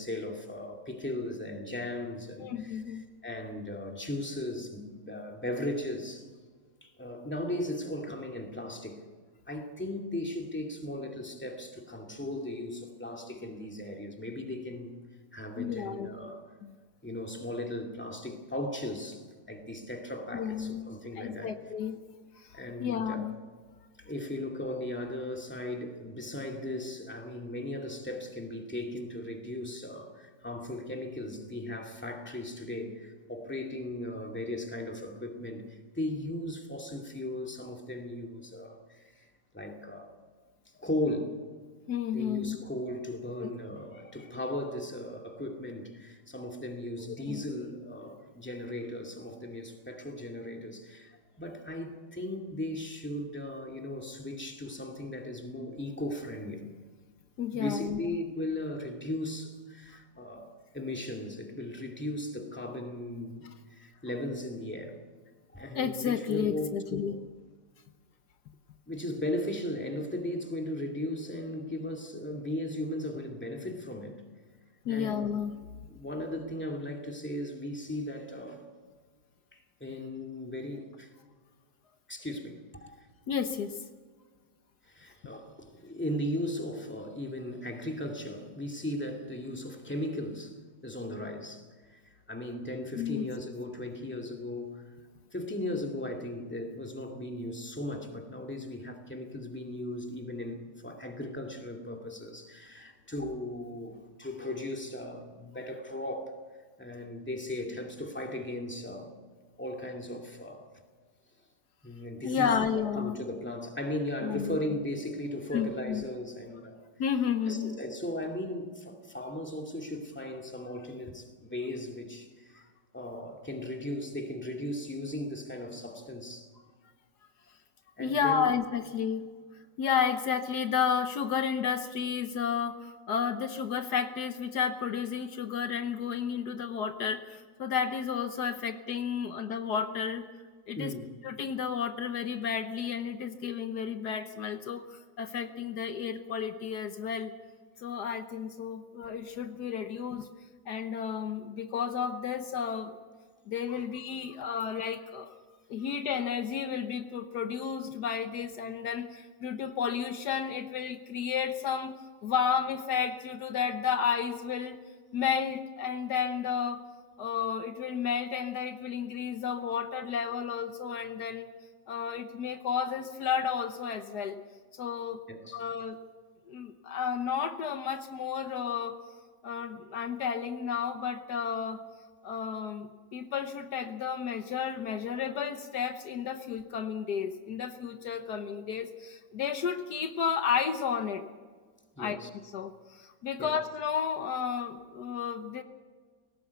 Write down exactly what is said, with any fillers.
sale of uh, pickles and jams and and uh, juices, uh, beverages. Uh, nowadays, it's all coming in plastic. I think they should take small little steps to control the use of plastic in these areas. Maybe they can have it in, Yeah. uh, you know, small little plastic pouches like these Tetra packets or Yes, something like that. exactly. And Yeah. uh, if you look on the other side, beside this, I mean, many other steps can be taken to reduce uh, harmful chemicals. We have factories today operating uh, various kind of equipment. They use fossil fuels. Some of them use uh, like uh, coal. They use Mm-hmm. coal to burn uh, to power this uh, equipment. Some of them use diesel uh, generators. Some of them use petrol generators. But I think they should, uh, you know, switch to something that is more eco-friendly. Yeah. Basically, it will uh, reduce uh, emissions. It will reduce the carbon levels in the air, and which Exactly, will exactly. also which is beneficial. End of the day, it's going to reduce and give us, uh, we as humans are going to benefit from it. Yeah. And one other thing I would like to say is we see that uh, in very, excuse me, Yes, yes. uh, in the use of uh, even agriculture, we see that the use of chemicals is on the rise. I mean, ten, fifteen Yes. years ago, twenty years ago, fifteen years ago, I think that was not being used so much, but nowadays we have chemicals being used even in for agricultural purposes to to produce a better crop, and they say it helps to fight against uh, all kinds of uh, mm, Yeah, diseases that come to yeah. the plants. I mean, yeah, I'm Yeah. referring basically to Mm-hmm. fertilizers and uh, Mm-hmm. pesticides. So, I mean, f- farmers also should find some alternate ways which uh, can reduce, they can reduce using this kind of substance. And Yeah, then, exactly. Yeah, exactly. The sugar industries, uh, uh, the sugar factories which are producing sugar and going into the water, so that is also affecting on the water. It is mm, polluting the water very badly, and it is giving very bad smell, so affecting the air quality as well. So I think so. Uh, it should be reduced, and um, because of this, uh, there will be uh, like. Uh, heat energy will be pro- produced by this, and then due to pollution it will create some warm effect. Due to that, the ice will melt, and then the uh, it will melt, and then it will increase the water level also, and then uh, it may cause as flood also as well. So yes. uh, mm, uh, not uh, much more uh, uh, I'm telling now, but uh, um, people should take the measure measurable steps in the few coming days. In the future coming days, they should keep uh, eyes on it. I Yes. think so, because Yes. you know uh, uh, this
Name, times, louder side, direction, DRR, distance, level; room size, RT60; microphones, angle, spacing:
voice 1, 0.0-2.8 3.2-6.3 6.8-9.0 9.5-14.9 15.3-16.4 17.0-21.5 22.5-23.2 24.0-39.3 39.5-40.1 40.7-41.5 42.1-56.7 57.5-65.0 65.5-67.2 68.9-74.2 74.9-75.3 75.9-78.6 79.5-81.1 82.1-83.1 84.9-91.6 91.9-94.9 95.3-106.4 106.8-109.2 109.6-110.7 111.8-112.6 113.0-116.8 117.5-122.6 122.9-126.5 128.0-128.5 140.8-141.1 153.7-153.8 175.3-175.6 192.0-192.3 193.4-193.5, left 1 dB, 5° left, 2 dB, 2.2 m, -37 dB
voice 2, 2.4-3.0 15.6-16.1 16.6-16.7 20.3-22.0 22.4-23.3 41.9-42.6 43.4-43.5 47.1-47.4 57.4-58.2 65.7-67.2 74.8-75.5 83.3-83.8 93.0-93.3 112.2-113.2 114.2-114.6 115.5-116.0 117.0-117.8 128.0-129.3 129.8-140.3 140.7-140.9 141.2-147.3 147.8-150.3 150.7-153.0 153.5-155.3 155.7-161.9 162.2-164.8 165.1-166.8 167.2-171.5 171.9-174.4 174.7-175.2 175.5-176.0 176.5-179.0 179.4-181.8 182.2-191.2 192.0-192.2 192.5-195.6, left 7 dB, 75° left, 9 dB, 1.5 m, -32 dB
18.5 x 17.5 x 8.2 m, 1.5 s
omnidirectional pair, 1.8 m